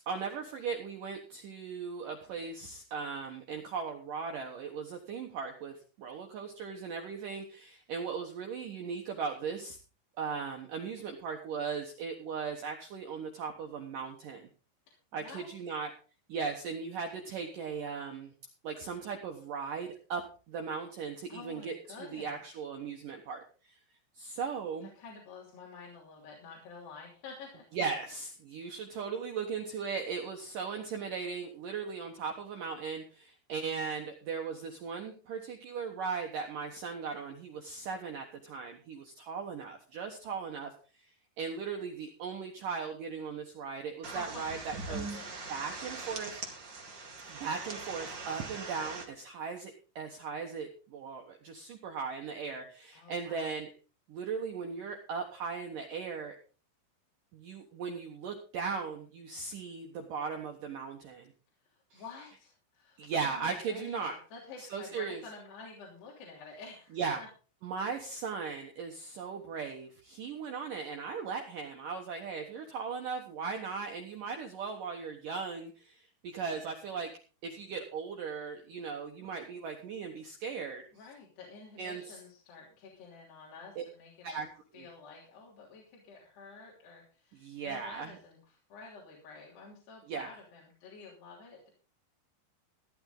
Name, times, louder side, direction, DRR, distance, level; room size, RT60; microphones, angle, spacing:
voice 1, 0.1-9.8 10.2-14.5 15.1-15.9 16.3-18.3 18.6-23.8 24.2-24.9 27.7-41.1 41.4-45.1 45.5-46.3 47.3-53.7 54.1-56.4 57.3-61.3 61.9-62.0 63.0-64.2 64.6-65.2 66.9-67.2 67.6-77.1 77.4-80.8 81.8-82.2 83.8-83.9 84.2-84.5 84.7-84.9 87.3-88.2 90.1-90.3, right 5 dB, 65° right, 3 dB, 2.2 m, -38 dB
voice 2, 14.9-15.5 21.3-22.4 25.0-27.6 44.0-45.4 52.9-53.5 61.6-67.3 80.9-84.5 84.7-88.4 88.7-91.7, left 4 dB, 65° left, -4 dB, 5.2 m, -50 dB
sound 1, 44.0-49.1, right 3 dB, 40° right, 1.7 m, -41 dB
15.5 x 11.5 x 3.8 m, 0.36 s
omnidirectional pair, 5.3 m